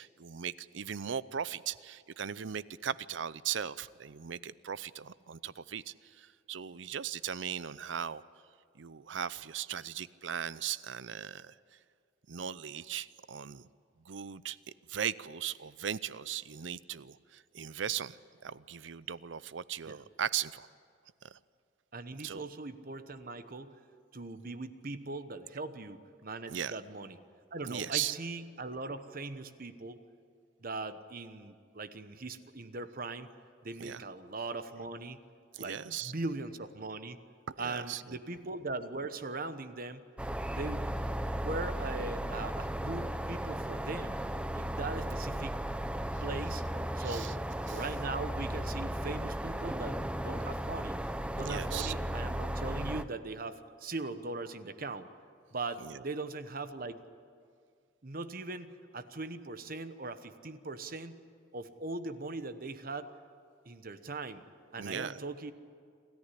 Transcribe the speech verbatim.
you will make even more profit. You can even make the capital itself, then you make a profit on, on top of it. So you just determine on how you have your strategic plans and uh, knowledge on good vehicles or ventures you need to invest on. That will give you double of what you're yeah. asking for. Uh, and it is so, also important, Michael, to be with people that help you manage yeah. that money. I don't know. Yes. I see a lot of famous people that in like in his in their prime they make yeah. a lot of money, like yes. billions of money, and yes. the people that were surrounding them, they were uh, uh, good people for them in that specific place. So right now we can see famous people that don't have money. Don't yes. have money. I am telling you that they have zero dollars in the account, but yeah. they don't have like not even a twenty percent or a fifteen percent of all the money that they had in their time. And yeah. I am talking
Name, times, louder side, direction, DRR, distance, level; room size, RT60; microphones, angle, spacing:
voice 1, 0.0-8.2 8.8-11.5 12.3-13.7 14.1-14.6 14.9-18.2 18.4-20.7 21.3-21.4 22.2-22.4 26.5-26.8 27.7-28.1 33.8-34.0 35.5-36.1 37.6-38.2 47.0-47.3 47.7-47.8 51.4-51.9 55.8-56.0 64.8-65.2, right 8 dB, 75° right, 18 dB, 0.6 m, -38 dB
voice 2, 21.9-23.8 24.1-27.2 27.5-30.0 30.6-33.3 33.6-35.2 35.6-37.2 37.6-40.0 40.5-40.8 41.3-44.2 44.5-45.6 46.2-46.6 46.9-47.3 47.7-55.1 55.5-57.0 58.0-61.2 61.5-63.1 63.6-64.4 64.7-65.5, right 3 dB, 50° right, 11 dB, 1.1 m, -40 dB
sound 1, 40.2-53.0, right 1 dB, 5° right, 0.7 m, -35 dB
27.5 x 14.0 x 10.0 m, 2.2 s
head